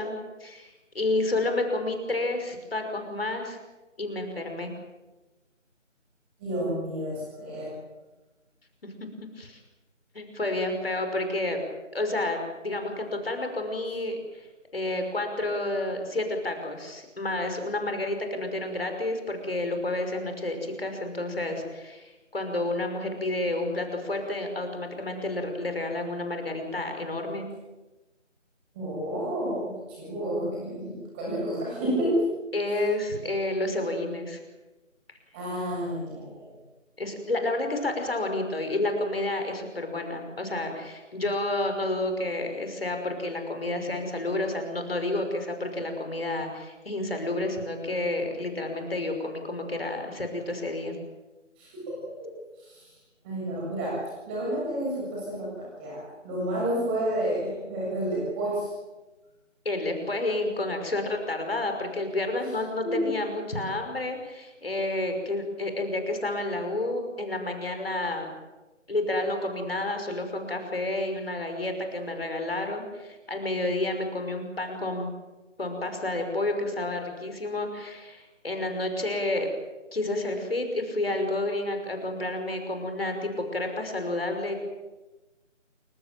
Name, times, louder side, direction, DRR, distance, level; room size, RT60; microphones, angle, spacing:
voice 1, 0.0-3.6 4.0-4.7 9.4-9.6 10.1-11.6 11.9-14.5 14.7-27.5 32.5-34.4 37.0-51.0 59.6-68.3 68.9-75.1 75.6-79.5 79.9-84.6, left 2 dB, 50° left, 5 dB, 5.7 m, -30 dB
voice 2, 6.4-7.7 28.7-32.2 35.3-36.5 51.6-52.3 52.6-53.0 53.2-58.7 62.8-63.1, right 1 dB, 10° right, -5 dB, 7.3 m, -30 dB
28.0 x 16.5 x 9.2 m, 1.1 s
figure-of-eight pair, 165°, 38 cm